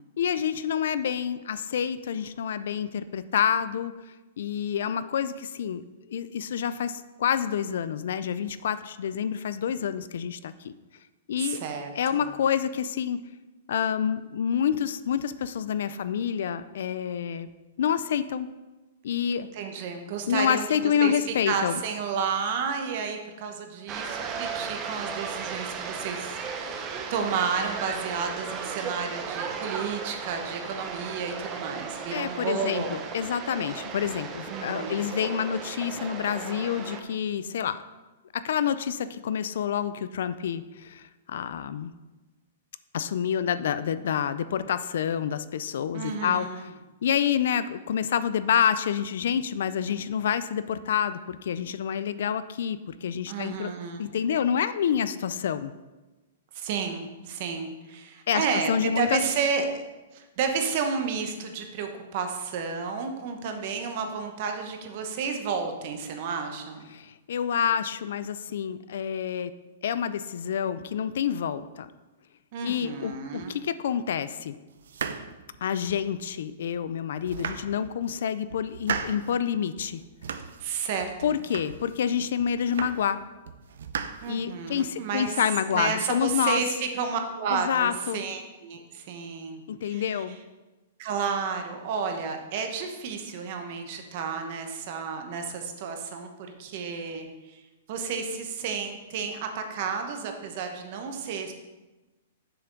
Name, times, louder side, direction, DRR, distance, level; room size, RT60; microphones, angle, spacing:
voice 1, 0.2-3.9 4.4-5.8 6.1-10.8 11.3-11.6 12.0-13.2 13.7-17.5 17.8-18.5 19.0-19.4 20.3-21.8 32.1-37.8 38.3-41.9 42.9-46.5 47.0-53.7 54.0-55.7 58.3-59.2 66.9-69.5 69.8-71.9 72.6-74.6 75.6-80.0 81.2-83.2 84.3-86.6 87.5-88.2 89.7-90.4, left 8 dB, 65° left, 14 dB, 0.4 m, -28 dB
voice 2, 11.4-12.3 19.5-21.1 21.4-33.0 34.5-35.0 45.9-46.7 53.3-54.1 56.5-59.8 60.1-66.9 72.5-73.5 80.6-81.4 84.2-85.4 85.7-90.2 91.0-97.6 97.9-101.5, right 5 dB, 40° right, 5 dB, 1.0 m, -31 dB
sound 1, 23.9-37.0, right 6 dB, 20° right, 0.6 m, -35 dB
Cutting Zucchini, 74.8-76.1 76.7-76.8 77.2-78.1 78.5-79.3 79.8-80.7 81.0-82.0 82.4-83.2 83.5-84.8, right 6 dB, 80° right, 0.6 m, -36 dB
7.0 x 5.7 x 5.2 m, 1.1 s
hypercardioid pair, 170°, 0 cm